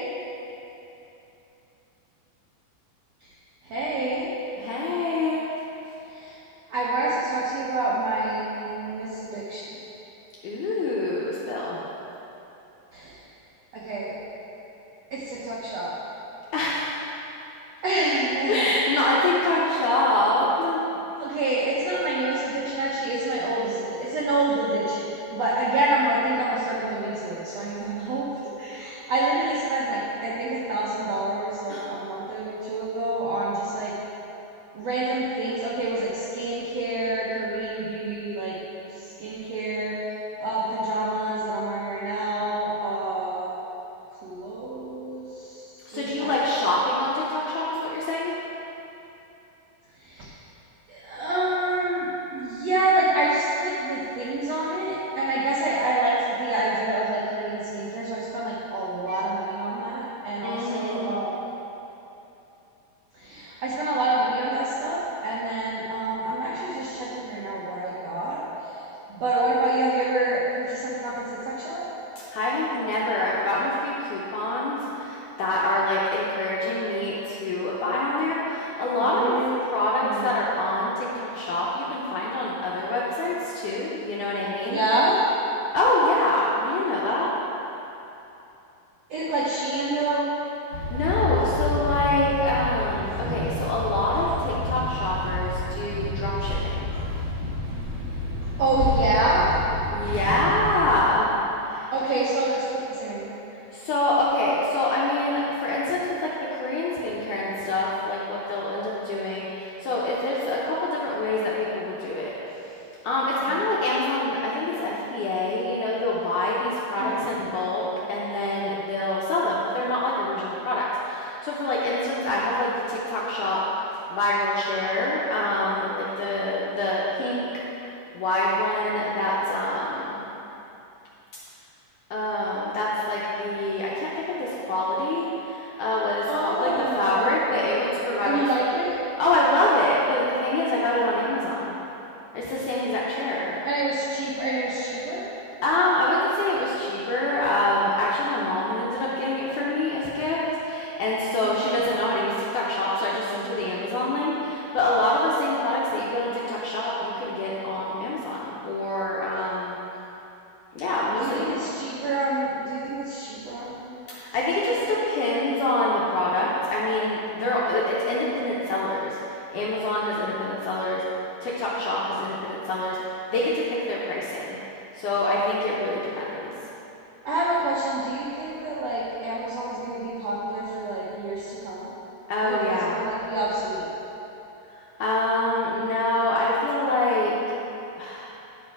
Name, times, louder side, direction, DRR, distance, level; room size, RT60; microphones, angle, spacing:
voice 1, 3.6-4.3 6.1-6.4 6.7-9.7 12.9-13.2 13.7-14.1 15.1-15.9 17.8-18.7 21.2-28.3 28.6-33.9 34.7-38.5 39.2-40.1 40.4-43.6 44.2-46.4 50.0-50.3 50.9-61.4 63.1-68.8 69.1-71.9 79.0-79.5 79.9-80.4 84.6-85.3 89.1-90.3 98.6-99.5 101.9-103.4 117.0-117.4 136.3-137.7 138.2-139.0 143.6-145.2 151.4-151.7 161.1-164.0 164.8-164.9 177.2-181.9 182.4-183.9, right 2 dB, 90° right, -6 dB, 1.4 m, -27 dB
voice 2, 4.6-5.4 10.4-11.8 16.5-16.9 18.5-20.8 28.7-28.9 31.7-31.9 45.8-48.3 60.4-61.0 72.3-84.8 85.7-87.3 90.9-96.9 99.9-101.4 101.7-102.1 103.7-112.3 113.0-127.5 128.1-130.2 132.1-138.5 139.2-141.8 142.3-143.6 145.6-159.8 160.8-161.7 164.1-171.0 171.4-174.6 174.9-176.5 182.3-183.0 184.7-187.3 188.0-188.3, left 1 dB, 75° left, -5 dB, 1.8 m, -25 dB
sound 1, 90.7-101.0, left 2 dB, 40° right, 1.4 m, -29 dB
11.0 x 5.4 x 4.7 m, 3.0 s
omnidirectional pair, 4.5 m